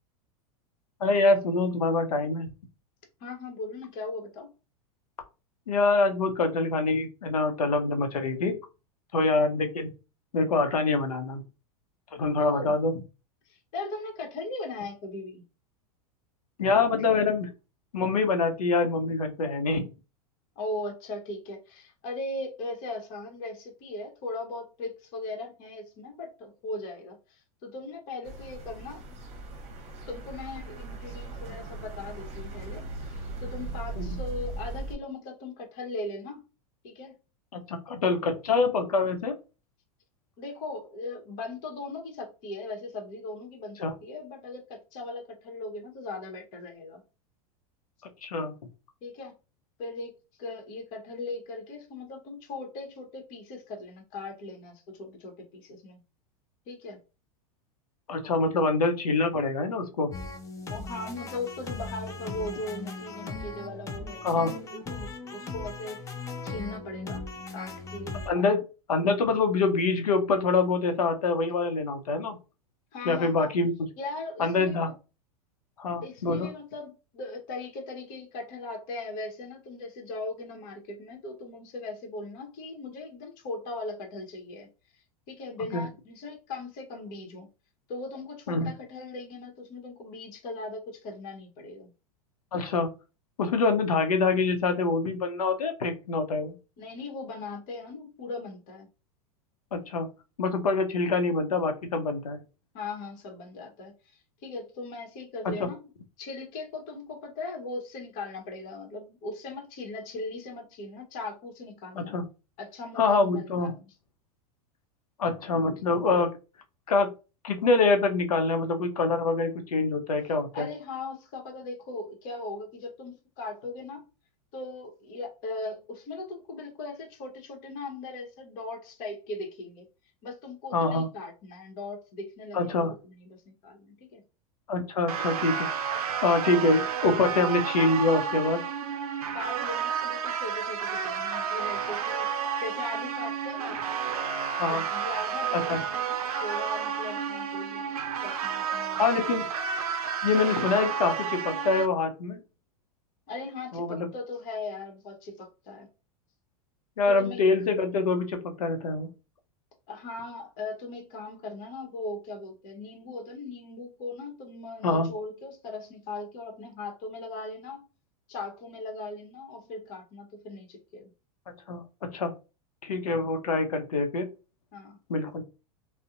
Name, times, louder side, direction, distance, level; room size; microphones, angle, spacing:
voice 1, 1.0-2.5 5.7-8.6 9.1-9.9 10.3-11.4 12.1-12.9 16.6-17.5 17.9-19.9 34.0-34.1 37.5-39.3 43.8-43.9 48.2-48.6 58.1-60.1 64.2-64.5 68.3-68.6 68.9-72.4 73.0-73.7 74.4-74.9 75.8-76.5 85.7-85.9 88.5-88.7 92.5-92.9 93.4-96.6 99.7-100.1 100.4-102.4 105.4-105.7 112.0-112.3 113.0-113.7 115.2-116.3 116.9-117.1 117.4-120.7 130.7-131.1 132.5-132.9 134.7-135.7 136.2-138.6 144.6-144.8 145.5-145.8 149.0-149.4 150.2-152.4 153.7-154.1 157.0-159.1 164.8-165.1 171.7-172.3 172.8-174.3 175.1-175.4, left 3 dB, 90° left, 0.6 m, -25 dB
voice 2, 3.2-4.5 12.3-12.7 13.5-15.4 20.6-29.0 30.1-36.4 36.8-37.1 40.4-47.0 49.0-49.3 49.8-56.0 56.7-57.0 60.7-68.6 72.9-73.5 74.0-74.9 76.0-84.7 85.3-87.5 87.9-91.9 96.8-98.9 102.7-105.8 106.2-112.1 112.6-113.9 120.5-124.1 124.5-129.8 130.2-134.2 136.4-136.7 139.3-143.8 144.7-147.9 148.2-149.1 153.3-155.9 157.1-157.4 159.9-167.9 168.3-171.1 174.7-175.0, left 2 dB, 50° left, 0.9 m, -39 dB
sound 1, 28.2-35.0, right 2 dB, 35° right, 0.9 m, -38 dB
sound 2, 60.1-68.3, left 3 dB, 15° left, 0.5 m, -38 dB
sound 3, 135.1-151.9, right 7 dB, 80° right, 0.4 m, -31 dB
2.6 x 2.0 x 2.4 m
hypercardioid pair, 105°, 19 cm